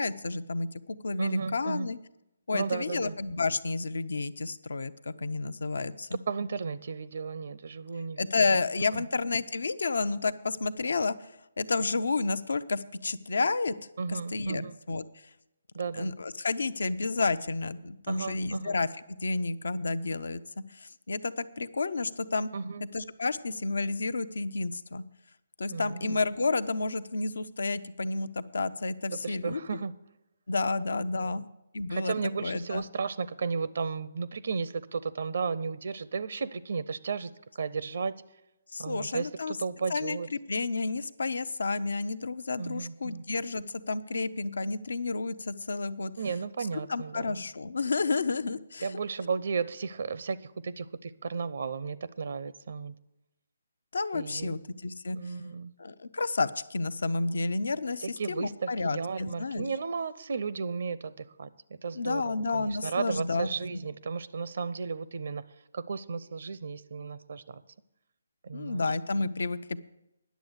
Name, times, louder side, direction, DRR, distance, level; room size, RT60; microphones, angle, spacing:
voice 1, 0.0-2.0 2.5-6.2 8.2-11.3 11.6-13.7 14.1-14.6 14.9-15.0 15.9-18.9 19.2-20.4 20.7-22.5 22.9-25.0 25.6-29.6 30.5-31.5 31.7-32.1 32.4-32.8 38.7-39.6 39.9-46.1 46.9-48.9 53.9-55.3 55.8-59.7 62.0-63.5 68.5-69.8, left 3 dB, 75° left, 15 dB, 0.6 m, -31 dB
voice 2, 1.2-1.9 2.5-3.2 6.3-8.6 8.9-9.0 14.0-14.8 15.7-16.1 18.1-18.8 22.5-22.8 25.7-26.2 29.1-29.9 31.2-31.4 31.9-37.3 37.5-38.2 38.8-40.3 42.6-43.2 46.2-47.4 48.8-52.9 54.1-54.6 55.1-55.7 58.0-62.2 62.5-65.4 65.7-67.6 68.4-68.8, right 5 dB, 65° right, 16 dB, 0.5 m, -34 dB
10.5 x 7.1 x 7.9 m, 0.89 s
hypercardioid pair, 150°, 0 cm